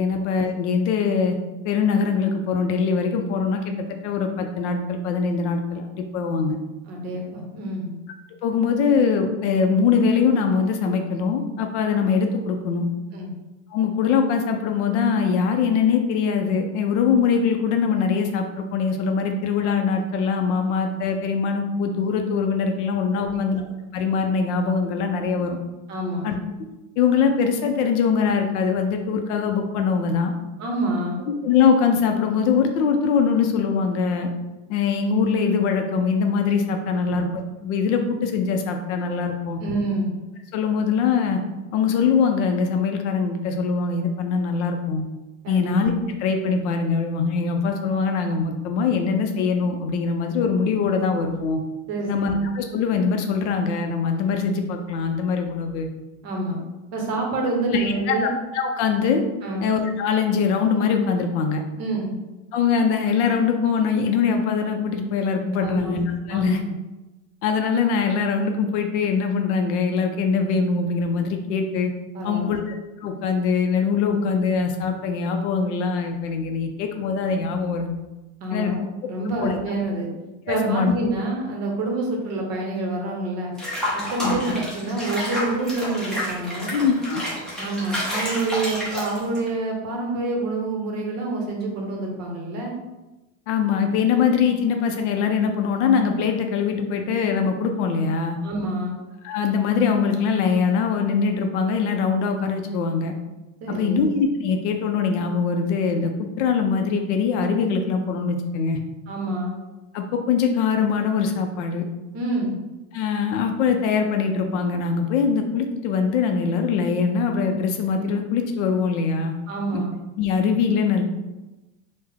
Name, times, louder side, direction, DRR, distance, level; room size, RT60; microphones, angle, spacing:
voice 1, 0.0-1.4 1.6-6.6 8.4-12.9 13.7-23.6 23.9-25.6 26.2-26.4 27.0-30.3 31.4-34.3 34.7-37.3 37.6-39.6 40.5-41.4 41.7-45.1 45.5-51.6 52.1-55.9 57.7-59.2 59.6-61.6 62.5-66.6 67.4-71.9 72.2-72.6 73.0-78.0 78.5-78.7 79.3-79.6 80.5-80.9 84.2-84.4 86.7-87.2 93.5-98.4 99.2-103.1 103.8-108.8 109.9-111.8 112.9-119.3 119.7-119.8 120.2-121.0, left 5 dB, 60° left, 5 dB, 0.5 m, -22 dB
voice 2, 6.9-7.9 13.1-13.3 23.1-23.6 25.9-26.3 30.6-31.2 37.0-37.3 39.6-40.1 45.4-45.7 51.9-52.4 56.2-56.6 56.9-58.3 59.4-59.7 61.8-62.1 65.6-65.9 66.3-66.7 72.1-72.6 78.4-80.1 80.5-83.5 83.9-86.7 87.6-92.7 98.4-99.0 103.6-104.0 109.1-109.5 112.1-112.6 119.5-119.9, right 2 dB, 40° right, 0 dB, 0.8 m, -27 dB
Water / Bathtub (filling or washing), 83.6-89.5, equal, ahead, 0.6 m, -29 dB
3.4 x 2.1 x 3.3 m, 1.1 s
supercardioid pair, 150°, 42 cm